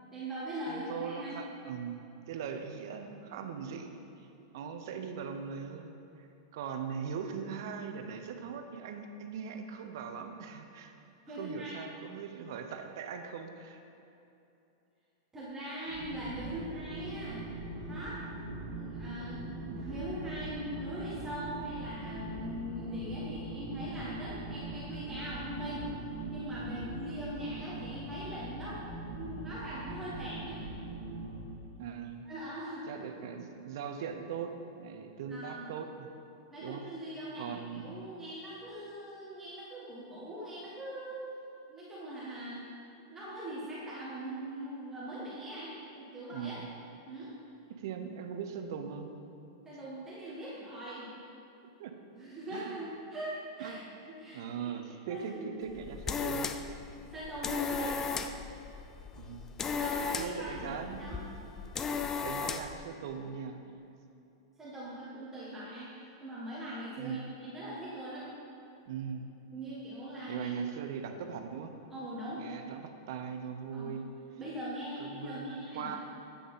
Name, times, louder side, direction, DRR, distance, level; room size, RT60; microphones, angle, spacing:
voice 1, 0.1-1.4 3.4-3.7 11.3-11.8 15.3-17.4 17.8-18.2 18.7-25.9 26.3-28.8 29.1-30.6 32.2-32.9 33.3-33.4 35.3-35.7 36.5-41.2 41.7-42.6 43.0-46.6 47.1-47.3 49.6-51.1 52.1-53.8 54.2-54.7 55.1-55.5 57.1-58.2 59.7-60.7 61.0-61.2 64.6-65.9 66.2-68.3 69.5-70.5 71.9-72.5 73.7-73.9 74.4-76.0, right 1 dB, 15° right, -8 dB, 1.3 m, -41 dB
voice 2, 0.7-2.0 2.3-4.3 4.5-10.9 11.3-13.8 26.7-27.0 31.7-32.3 32.9-36.1 36.6-36.9 37.4-38.0 46.3-46.7 47.7-49.1 51.8-52.0 52.5-52.8 53.6-53.8 54.3-56.5 59.2-59.5 60.2-61.2 62.2-63.6 67.0-67.2 68.9-69.3 70.3-71.7 72.4-74.1 75.0-76.0, right 7 dB, 65° right, 6 dB, 0.7 m, -40 dB
sound 1, 15.9-31.5, right 2 dB, 45° right, 1.7 m, -42 dB
sound 2, 55.7-62.8, left 5 dB, 20° left, 0.3 m, -36 dB
8.5 x 3.8 x 5.5 m, 2.8 s
hypercardioid pair, 135°, 2 cm